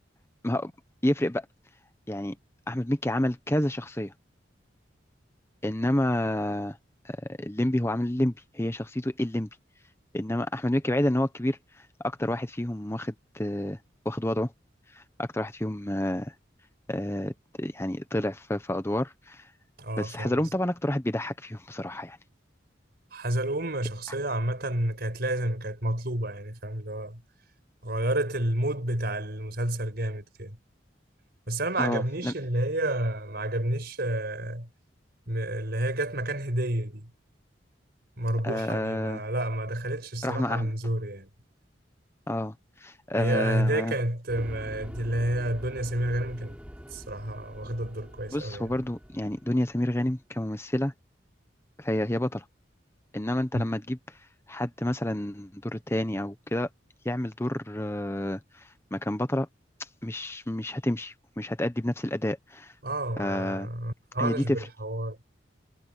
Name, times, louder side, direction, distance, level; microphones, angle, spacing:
voice 1, 1.0-1.4 2.1-2.4 2.7-4.1 5.6-6.8 7.0-9.5 10.1-13.8 14.0-14.5 14.9-16.3 16.9-19.5 20.0-22.2 31.8-32.3 38.4-39.2 40.2-40.7 42.3-43.9 48.3-50.9 51.8-52.4 53.1-54.2 54.5-56.7 57.0-59.5 60.0-62.7 63.2-63.7 64.2-64.6, left 1 dB, 15° left, 1.0 m, -29 dB
voice 2, 19.8-20.3 23.1-27.2 27.8-30.6 31.5-34.7 35.3-37.1 38.2-41.3 43.2-46.6 46.9-48.7 53.5-53.7 62.8-65.2, right 1 dB, 60° right, 5.2 m, -30 dB
sound 1, 44.3-50.1, equal, 5° right, 6.3 m, -45 dB
head